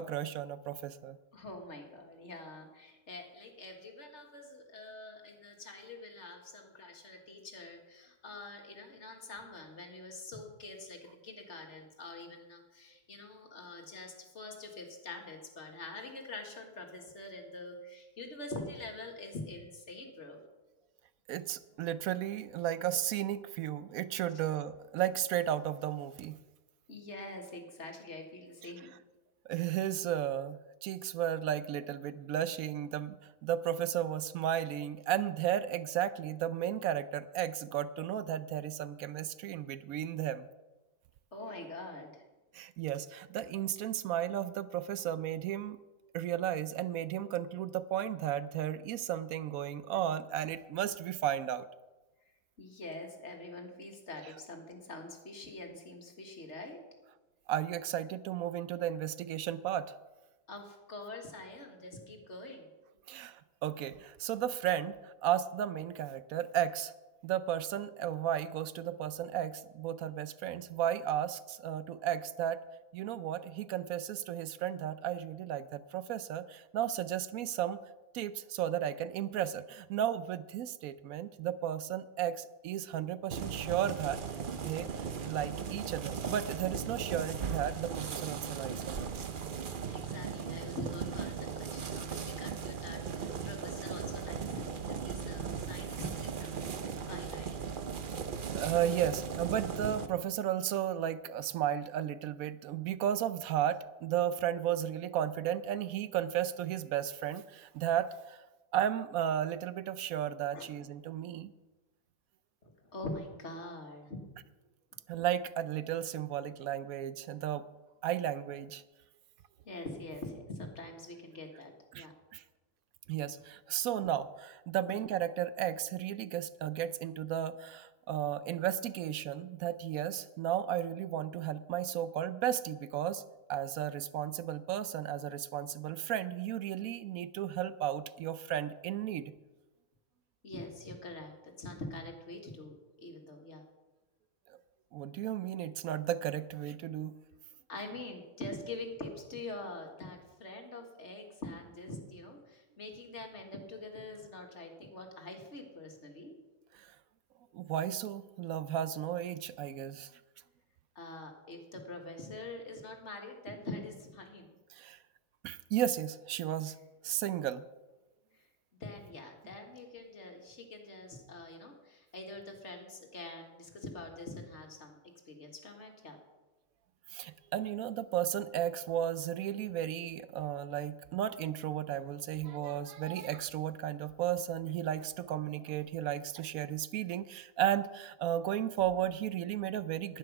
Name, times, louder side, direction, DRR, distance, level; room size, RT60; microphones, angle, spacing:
voice 1, 0.0-1.2 21.3-26.4 28.6-28.7 29.5-33.2 33.4-40.5 42.5-45.8 46.1-51.7 57.5-59.9 63.1-66.9 67.2-72.6 72.9-77.8 78.1-84.2 84.5-84.9 85.2-89.1 98.5-108.4 108.7-111.5 115.1-117.7 118.0-118.8 121.9-122.1 122.3-122.4 123.1-133.2 133.5-139.3 144.5-144.6 144.9-147.1 156.7-156.9 157.5-160.1 164.7-165.0 165.4-166.8 167.0-167.6 177.1-190.2, right 11 dB, 75° right, 15 dB, 1.0 m, -34 dB
voice 2, 1.3-20.4 26.9-28.9 41.3-42.2 52.6-56.8 60.5-62.7 89.9-97.6 110.5-110.7 112.6-114.2 119.6-122.1 140.4-143.6 147.7-156.4 161.0-164.5 168.3-168.5 168.8-175.0 175.3-176.2, left 2 dB, 50° left, 3 dB, 1.9 m, -45 dB
sound 1, 83.3-100.1, right 6 dB, 45° right, 0.7 m, -38 dB
11.0 x 9.9 x 5.9 m, 1.1 s
omnidirectional pair, 1.5 m